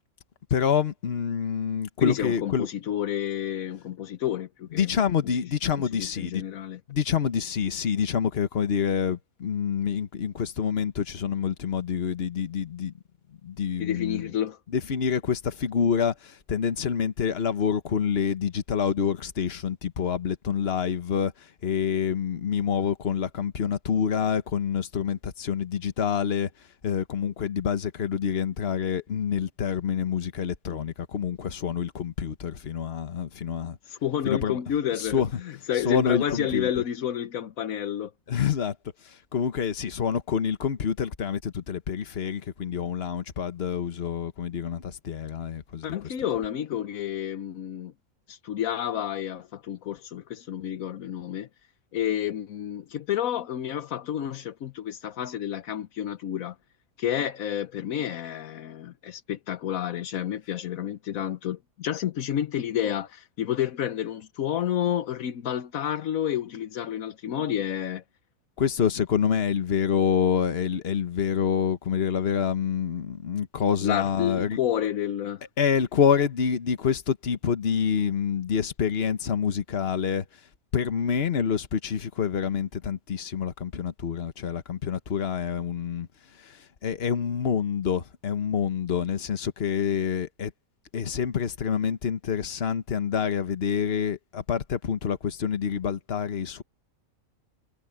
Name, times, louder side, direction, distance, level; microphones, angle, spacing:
voice 1, 0.5-2.7 4.8-6.4 6.9-12.9 13.4-14.3 14.7-26.5 26.8-33.8 34.3-34.6 35.0-35.4 35.8-36.7 38.3-38.7 39.0-46.1 68.6-74.6 75.6-80.2 80.7-86.1 86.4-90.5 90.9-96.6, left 7 dB, 50° left, 1.3 m, -27 dB
voice 2, 2.0-4.9 5.9-6.8 13.8-14.6 33.9-38.1 45.8-47.9 48.3-51.5 51.9-56.5 57.0-68.0 73.8-75.4, left 10 dB, 80° left, 1.2 m, -30 dB
omnidirectional pair, 1.5 m